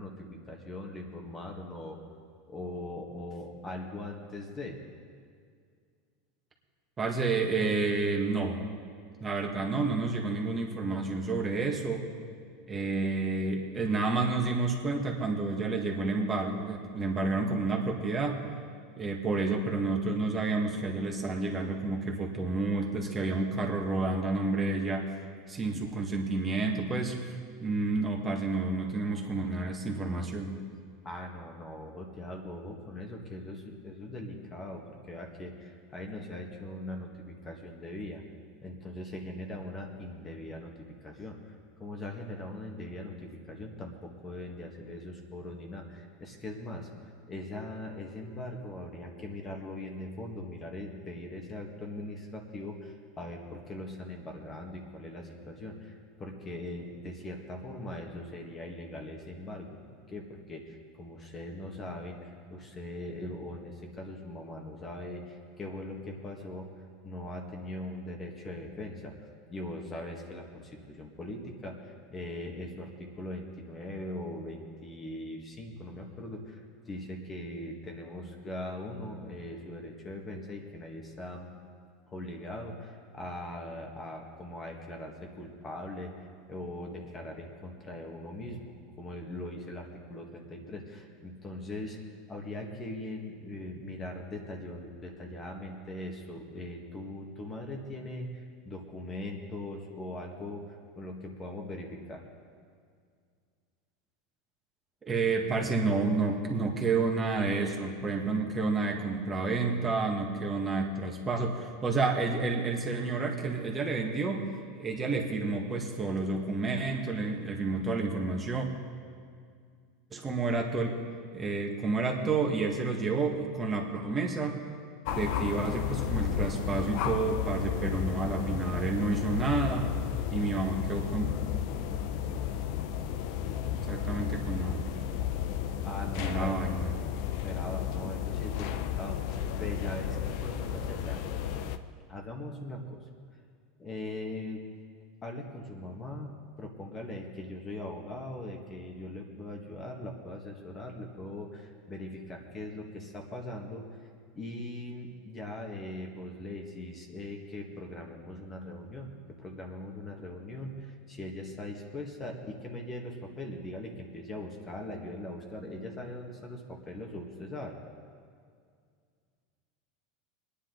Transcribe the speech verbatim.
notificación, le informaron o, o, o algo antes de. Parce, eh, no, la verdad no, no nos llegó ninguna información sobre eso. Eh, eh, nada más nos dimos cuenta cuando ella le llegó el embargo, le embargaron como una propiedad, eh, por eso, pero nosotros no sabíamos que a ella le estaban llegando como que fotomultas, que había un carro rodando a nombre de ella sin su consentimiento, pues mm, no, parce, no, no tenemos como nada de esta información. Ah, no, no, ojo, Tiago, ojo con eso, que eso es, eso es delicado, porque vea que ahí no se ha hecho una notificación debida, entonces se genera una indebida notificación. Como se ha generado una indebida notificación, tampoco deben de hacer esos cobros ni nada. Es que es más, esa, ese embargo habría que mirarlo bien de fondo, mirar, el- pedir ese acto administrativo, a ver por qué lo están embargando y cuál es la situación, porque de cierta forma eso sería ilegal ese embargo. ¿Por qué? Porque como ustedes no saben, usted, eh, o en este caso su mamá no sabe qué fue lo que pasó, no ha tenido un derecho de defensa. Y vos sabes que la constitución política, eh, en su artículo veintinueve o veinticinco, no me acuerdo, dice que tenemos cada uno, eh, su derecho de defensa y que nadie está obligado a, a como a declararse culpable o declarar en contra de uno mismo, como lo dice el artículo treinta y tres. Entonces, habría que bien, eh, mirar detallado- detalladamente eso. Eh, ¿tu, tu madre tiene documentos o algo con lo que podamos verificar? Eh, parce, no, no, no quedó nada de eso. Por ejemplo, no quedó nada de compraventa, no quedó nada de traspaso. O sea, el, el- el señor al que ella le vendió, ella le firmó pues todos los documentos, le, le firmó toda la información, pues cómo era todo, el- eh, cómo era todo, y él se los llevó con la promesa de que iba a hacer pues como el traspaso y todo, parce, pero no, a la final él no hizo nada y mi mamá quedó con exactamente con la, Ah, no, con la no, vaina. esperaba, no, eso sí es delicado. Ve, ya ves, ¿qué podemos hacer? Vea, hagamos una cosa. Eh, hable con su mamá, propóngale que yo soy abogado, de que yo le puedo ayudar, la puedo asesorar, le puedo verificar qué es lo que está pasando y ya, eh, vos le decís, eh, que programemos una reunión, que programemos una reunión, si ella está dispuesta y que me lleve los papeles, dígale que empiece a buscarla, ayúdela a buscar. ¿Ella sabe dónde están los papeles o usted sabe?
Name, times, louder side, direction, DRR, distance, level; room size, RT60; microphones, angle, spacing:
voice 1, 0.0-2.0 2.5-4.8 31.0-38.2 38.6-46.9 47.3-59.8 60.1-66.7 67.0-69.1 69.5-81.5 82.1-92.0 92.3-102.2 135.8-136.6 137.4-141.2 142.1-143.0 143.8-144.6 145.2-153.8 154.3-167.8, left 1 dB, 25° left, 1 dB, 1.8 m, -41 dB
voice 2, 7.0-8.6 9.2-12.1 12.7-18.4 19.0-25.1 25.5-30.6 105.0-114.4 114.8-118.7 120.1-121.0 121.3-124.6 125.1-129.9 130.3-131.4 133.9-134.9 136.2-136.9, right 3 dB, 20° right, 0 dB, 1.8 m, -30 dB
winter early morning short normalized, 125.1-141.8, left 9 dB, 65° left, 0.6 m, -33 dB
22.0 x 10.0 x 4.0 m, 2.1 s
supercardioid pair, 115°, 0 cm